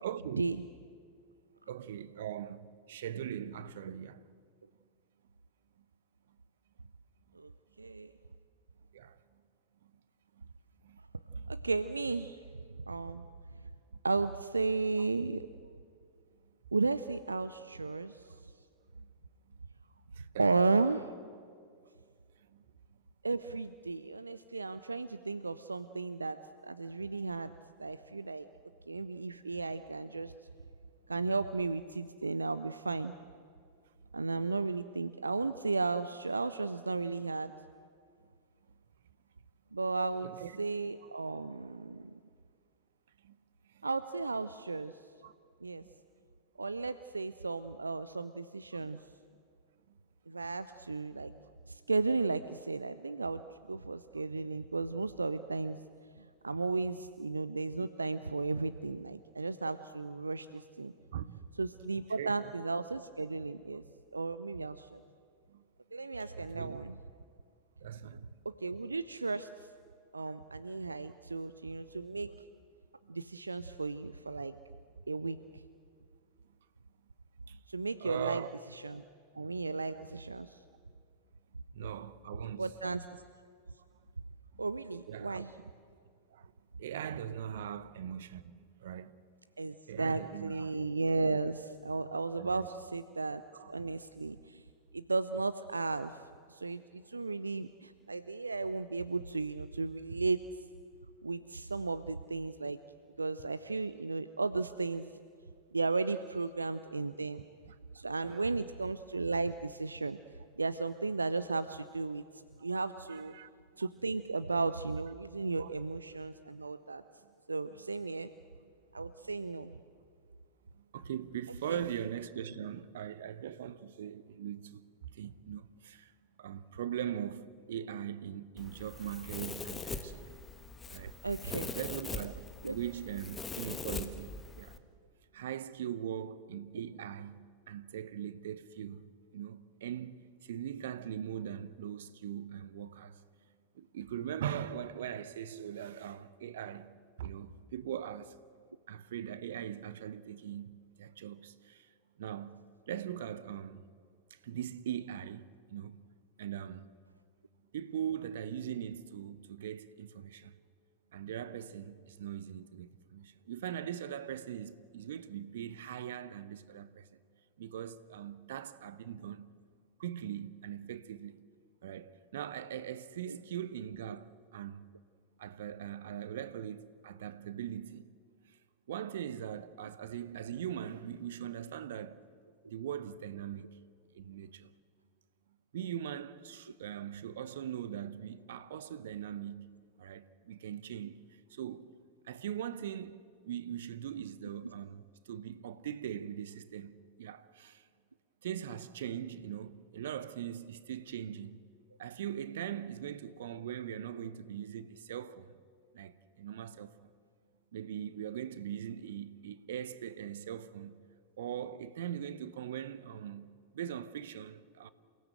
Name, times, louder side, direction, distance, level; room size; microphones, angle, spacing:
voice 1, 0.0-0.6 1.7-4.3 8.9-9.2 10.4-10.5 10.8-11.0 11.3-11.5 14.9-15.0 18.3-18.4 19.0-19.1 19.5-19.6 20.1-20.6 22.5-22.6 27.1-27.3 29.1-29.2 40.2-40.6 43.2-43.4 43.7-43.9 45.2-45.3 45.8-45.9 61.1-61.4 62.2-62.5 65.5-65.6 66.3-66.8 67.8-68.3 70.2-70.3 77.5-77.6 78.0-78.6 81.7-82.7 84.5-84.6 85.1-85.4 86.3-86.5 86.8-89.2 89.9-90.8 92.4-92.7 93.5-93.7 97.1-97.3 101.3-101.4 107.7-107.8 108.3-108.4 112.6-112.8 113.1-113.5 113.8-113.9 115.6-115.7 117.2-117.3 119.2-119.3 120.7-126.1 126.4-130.4 130.9-131.2 131.7-132.3 132.6-134.8 135.3-139.0 139.3-143.2 143.7-146.9 147.2-148.4 148.9-150.7 151.0-151.9 152.2-152.6 152.9-153.9 154.3-156.0 156.4-156.9 157.7-160.6 161.1-167.2 167.6-169.5 170.0-171.4 171.8-174.9 175.4-178.1 178.5-178.6 178.9-182.2 182.7-183.7 184.1-184.7 185.7-189.7 190.0-191.9 192.2-196.9 197.2-197.9 198.4-201.6 202.0-205.6 205.9-207.1 207.7-210.9 211.4-213.5 213.7-214.9, right 10 dB, 60° right, 0.8 m, -41 dB
voice 2, 7.8-8.1 11.5-12.4 12.9-13.3 14.0-15.8 16.7-18.5 20.4-21.1 23.2-27.5 27.8-28.5 28.9-30.3 31.1-33.2 34.1-37.5 39.7-40.3 40.6-42.1 43.8-44.9 45.6-45.8 46.6-49.0 50.3-51.3 51.7-53.4 53.7-55.8 56.2-60.9 61.6-63.8 64.1-65.0 65.9-67.0 68.5-69.5 70.1-72.3 73.1-74.6 75.1-75.4 77.7-78.4 78.7-79.0 79.3-80.6 82.6-83.2 84.6-85.5 89.6-93.4 93.7-94.6 94.9-96.2 96.5-100.4 101.2-102.8 103.2-105.0 105.7-107.4 107.9-110.2 110.6-112.2 112.6-113.3 113.8-117.0 117.5-118.3 118.9-119.8 121.7-121.8 131.2-131.8 132.6-132.7 173.3-173.4, right 3 dB, 80° right, 0.5 m, -34 dB
Domestic sounds home sounds, 128.6-134.8, left 4 dB, 15° left, 1.4 m, -42 dB
28.0 x 17.0 x 7.9 m
figure-of-eight pair, 90°, 0 cm